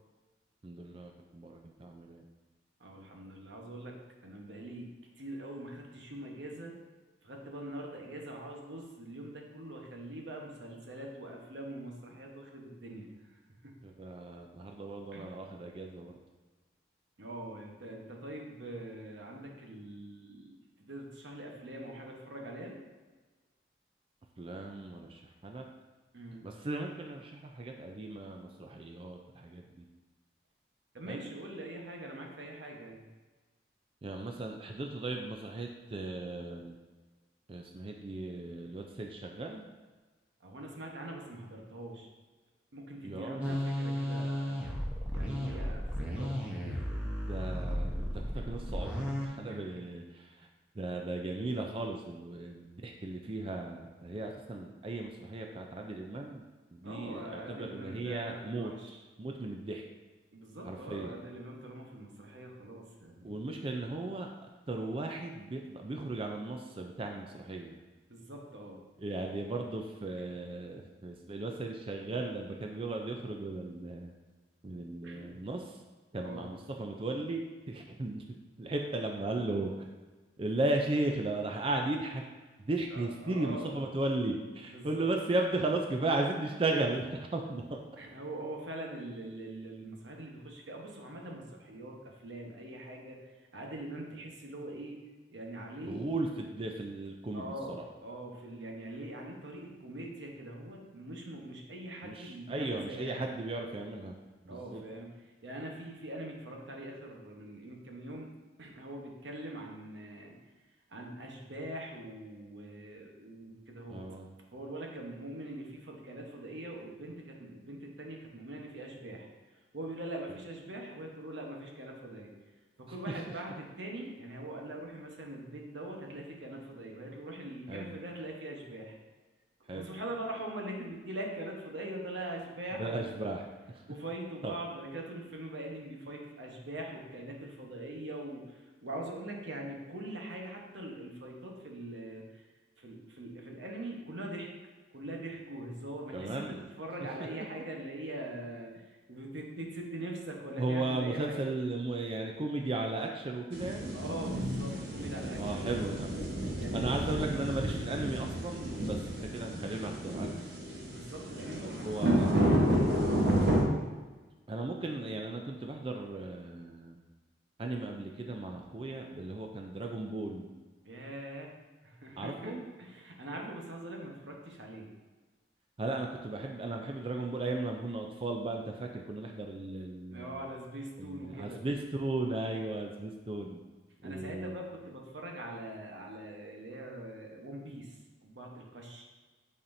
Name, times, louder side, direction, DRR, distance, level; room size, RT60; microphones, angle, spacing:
voice 1, 0.6-2.2 13.8-16.1 24.4-25.7 26.4-29.9 31.1-31.3 34.0-36.8 37.5-39.7 43.0-43.6 47.2-50.5 50.7-56.4 56.7-58.7 59.2-59.8 60.6-61.1 63.2-67.8 69.0-74.1 74.6-75.8 76.1-78.2 78.6-79.9 80.4-82.2 82.6-87.8 95.9-97.8 102.0-104.1 104.5-104.8 113.9-114.3 127.7-127.9 129.7-129.9 132.7-133.8 134.4-134.5 146.1-146.6 150.6-154.0 155.4-156.1 156.7-160.5 161.6-162.6 164.5-167.1 167.6-170.5 172.2-172.6 175.8-180.5 181.0-183.6 184.0-184.6, right 2 dB, 30° right, 2 dB, 0.4 m, -36 dB
voice 2, 2.8-4.9 5.2-6.8 7.2-13.4 13.6-13.7 15.1-15.3 17.2-20.6 20.9-22.8 26.1-26.4 30.9-33.0 40.4-42.1 42.7-44.6 45.1-46.4 48.3-48.5 49.3-49.8 56.8-59.0 60.3-63.5 68.1-68.8 70.2-70.3 75.0-75.3 76.1-76.5 82.9-83.7 84.7-85.1 88.0-93.2 93.5-95.0 95.3-96.2 97.3-103.3 104.5-105.1 105.4-108.3 108.6-110.3 110.9-114.1 114.5-119.3 119.7-122.3 122.8-129.0 129.7-133.1 133.9-142.4 142.8-144.5 144.9-151.4 153.9-155.8 156.6-157.0 160.8-163.1 170.8-171.5 171.8-174.9 180.1-181.6 184.0-187.9 188.2-189.0, right 1 dB, 90° right, 1 dB, 1.0 m, -43 dB
sound 1, 43.4-49.3, equal, 5° right, 0.8 m, -34 dB
sound 2, 153.5-163.6, equal, 60° right, 1.2 m, -31 dB
8.7 x 4.2 x 2.6 m, 1.3 s
head